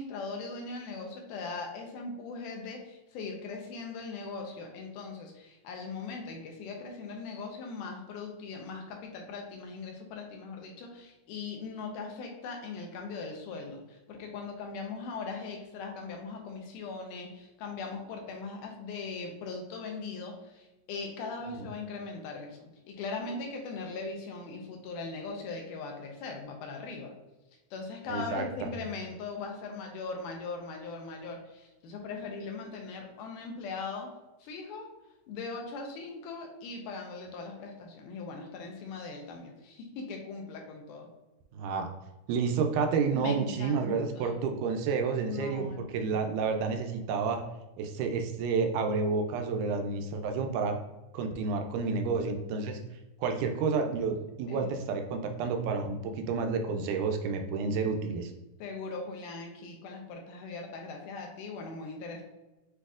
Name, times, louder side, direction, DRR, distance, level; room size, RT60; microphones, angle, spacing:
voice 1, 0.0-27.1 27.7-34.1 34.4-34.9 35.3-41.1 43.1-44.4 45.3-46.2 54.5-54.7 58.6-62.2, left 4 dB, 80° left, 2 dB, 2.1 m, -40 dB
voice 2, 28.1-28.7 41.5-41.9 42.3-47.4 47.8-50.8 51.1-52.8 53.2-58.3, right 5 dB, 80° right, 5 dB, 1.8 m, -30 dB
8.1 x 2.7 x 2.4 m, 1.0 s
omnidirectional pair, 3.9 m